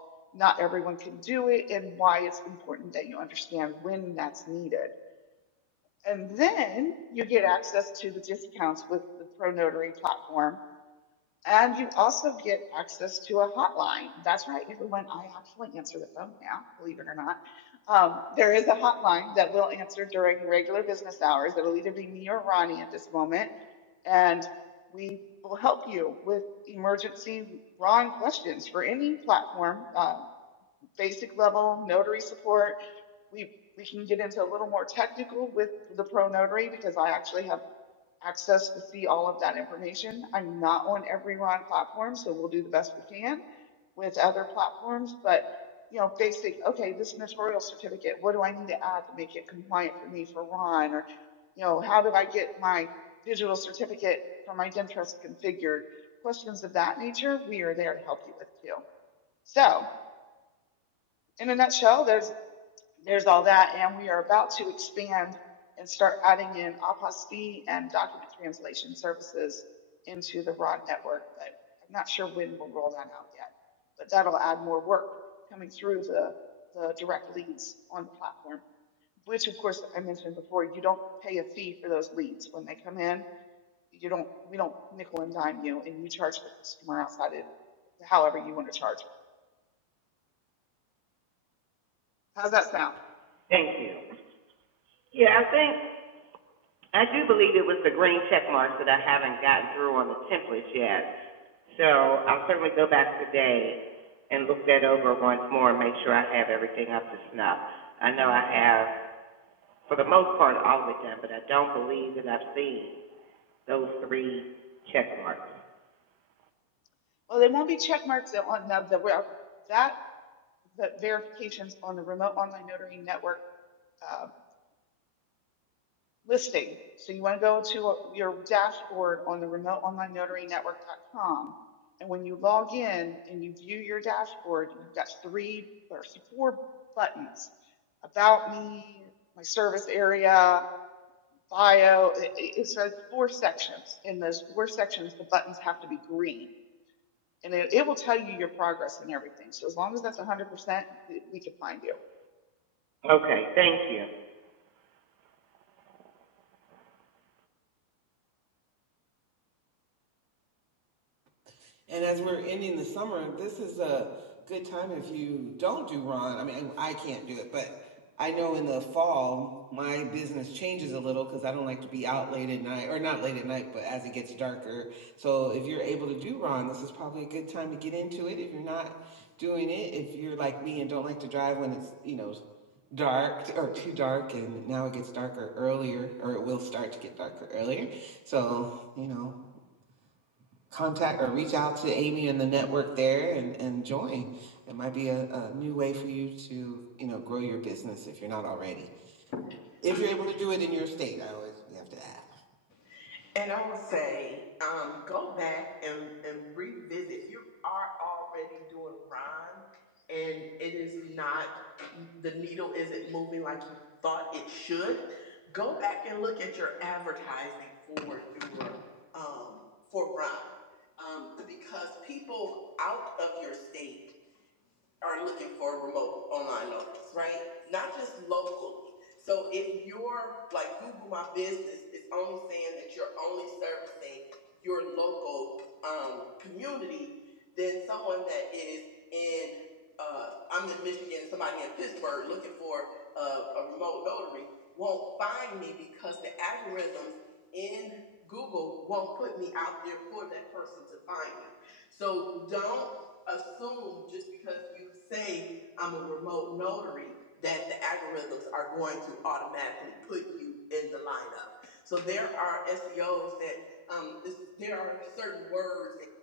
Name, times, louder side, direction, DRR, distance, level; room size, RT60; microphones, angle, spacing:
voice 1, 0.3-4.9 6.1-9.0 9.4-10.6 11.5-17.4 17.9-23.5 24.1-24.5 24.9-25.2 25.4-26.4 26.7-30.3 31.0-32.9 33.3-33.5 33.8-37.6 38.2-43.4 44.0-45.4 45.9-51.0 51.6-52.9 53.3-54.2 54.5-55.8 56.2-58.8 59.5-59.9 61.4-62.3 63.0-65.4 65.8-68.1 68.4-69.6 70.1-71.5 71.9-73.5 74.0-75.0 75.5-76.3 76.8-78.6 79.3-81.0 81.2-83.2 84.0-84.3 84.5-87.4 88.0-89.0 92.4-92.9 117.3-119.2 119.7-119.9 120.8-123.4 124.0-124.3 126.3-131.5 132.0-135.7 135.9-136.6 137.0-137.5 138.2-139.1 139.4-140.7 141.5-146.5 147.4-152.0, left 12 dB, 85° left, 12 dB, 3.5 m, -28 dB
voice 2, 93.5-94.0 95.1-95.7 96.9-101.0 101.8-103.1 103.3-103.8 104.3-108.9 109.9-112.9 113.7-114.4 114.9-115.4 153.0-154.1, right 9 dB, 85° right, 6 dB, 3.8 m, -24 dB
voice 3, 161.6-164.1 164.5-167.7 168.2-182.4 182.9-189.3 190.7-198.9 199.8-202.2, right 5 dB, 50° right, 1 dB, 1.8 m, -32 dB
voice 4, 199.3-199.6 199.9-200.1 202.9-209.6 210.1-213.8 214.0-218.7 219.1-219.6 219.9-220.5 221.0-224.0 225.0-234.2 234.6-235.5 235.8-237.1 237.6-238.8 239.1-239.6 240.0-244.5 244.8-247.1 247.5-252.9 253.3-255.5 255.8-263.6 263.9-266.1, left 3 dB, 35° left, 1 dB, 3.8 m, -36 dB
22.5 x 18.5 x 9.9 m, 1.2 s
omnidirectional pair, 5.7 m